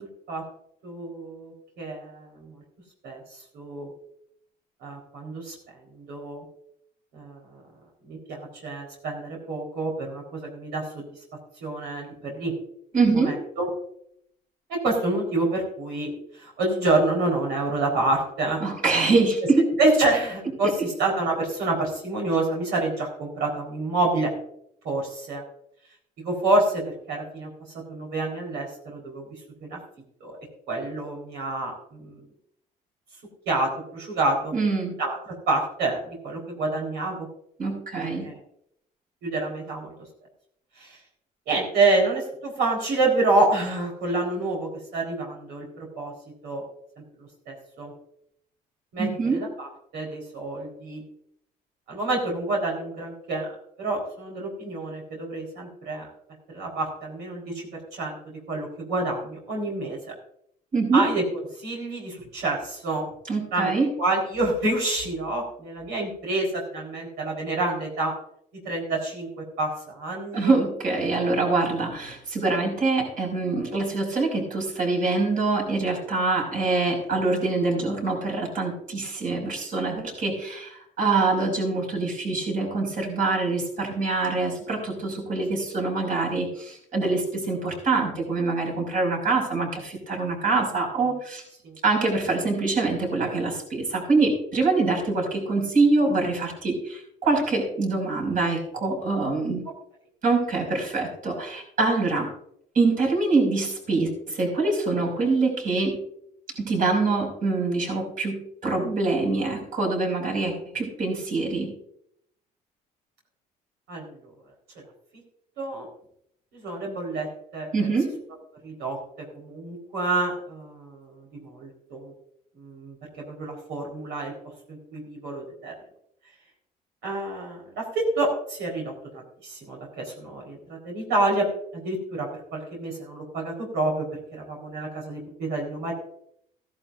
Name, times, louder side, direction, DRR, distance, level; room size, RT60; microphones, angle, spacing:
voice 1, 0.8-2.5 3.0-3.9 4.8-5.5 5.9-6.4 7.1-7.4 8.1-11.1 11.6-12.5 13.1-13.7 14.7-18.6 19.8-24.3 24.8-25.4 26.2-27.5 27.9-29.2 29.6-29.8 30.2-30.4 30.7-32.2 33.5-34.5 35.0-37.3 38.0-38.4 39.2-39.9 40.8-41.0 41.5-46.1 46.4-46.6 47.2-47.9 48.9-49.7 49.9-51.0 51.9-53.5 53.8-56.0 56.5-60.0 60.9-61.2 61.5-63.1 63.5-63.7 64.0-68.1 68.6-70.5 91.6-91.7 113.9-114.2 114.8-114.9 115.6-115.9 116.5-117.3 117.5-117.7 118.6-122.1 122.6-124.3 124.7-125.7 127.0-131.5 131.7-135.9, right 2 dB, 80° right, -1 dB, 4.3 m, -28 dB
voice 2, 12.9-13.4 18.6-19.6 34.5-34.9 37.6-38.3 49.0-49.4 60.7-61.0 63.3-63.9 70.3-91.4 91.8-99.6 100.2-102.3 102.7-106.0 106.6-111.7 117.7-118.1, right 3 dB, 55° right, 1 dB, 5.9 m, -24 dB
17.0 x 11.5 x 2.6 m, 0.71 s
cardioid pair, 110°, 17 cm